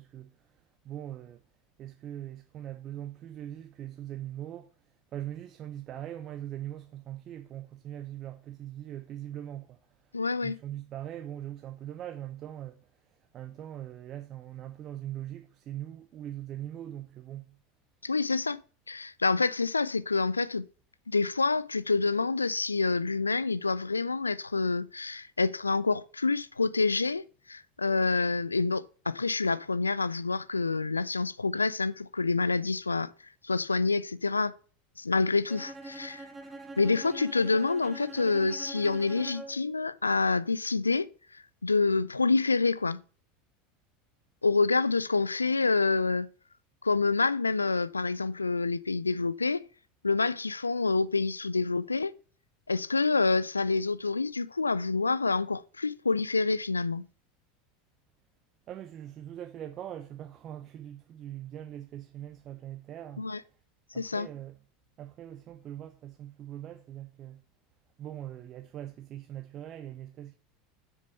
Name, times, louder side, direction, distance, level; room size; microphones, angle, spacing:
voice 1, 0.0-1.4 1.8-4.7 5.1-17.6 18.0-18.1 58.7-63.4 63.9-64.6 65.0-67.4 68.0-70.3, right 12 dB, 40° right, 0.8 m, -41 dB
voice 2, 10.1-10.6 18.0-18.6 18.9-20.7 21.1-33.1 33.4-34.5 35.0-36.3 36.8-43.0 44.4-46.3 46.8-49.6 50.0-52.1 52.7-57.0 63.2-63.4 63.9-64.3, left 4 dB, 85° left, 0.4 m, -27 dB
Bowed string instrument, 35.5-39.7, right 2 dB, 15° right, 2.3 m, -44 dB
7.4 x 6.4 x 6.5 m
figure-of-eight pair, 75°, 0 cm